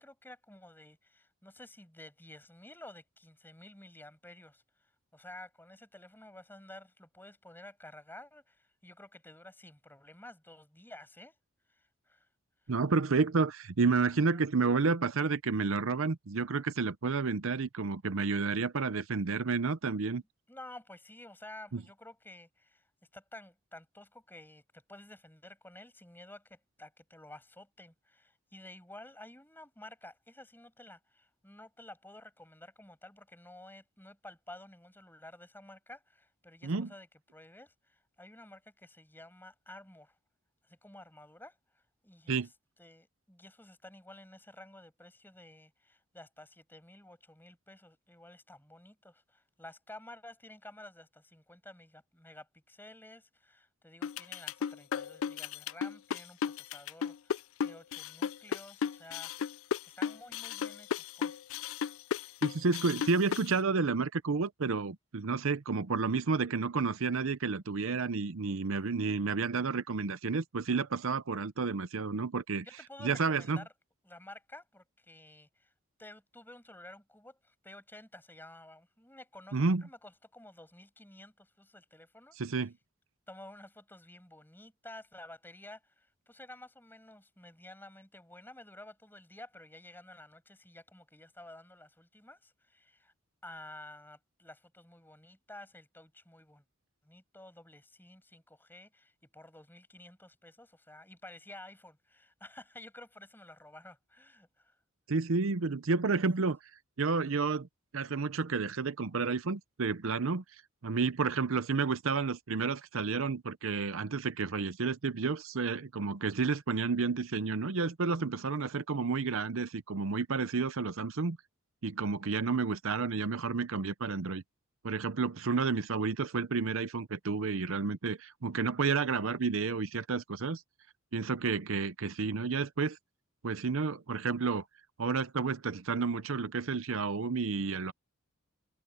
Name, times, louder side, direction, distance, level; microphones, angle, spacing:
voice 1, 0.0-11.3 11.7-12.3 12.6-12.7 14.0-14.4 20.1-22.9 23.1-37.1 37.3-40.2 40.6-42.5 42.8-59.7 60.0-61.4 68.7-68.9 72.6-73.7 74.0-75.7 76.0-82.4 83.3-93.1 93.4-96.6 97.0-104.7 106.0-106.3, left 1 dB, 10° left, 6.1 m, -52 dB
voice 2, 12.7-20.2 21.7-21.8 36.6-36.9 42.3-42.5 62.4-72.6 73.0-73.6 79.5-79.8 82.4-82.7 105.1-106.6 107.0-107.7 107.9-110.4 110.8-121.4 121.8-124.4 124.8-130.6 131.1-133.0 133.4-134.6 135.0-137.9, right 4 dB, 70° right, 0.7 m, -31 dB
sound 1, 54.0-63.5, left 7 dB, 65° left, 0.3 m, -34 dB
head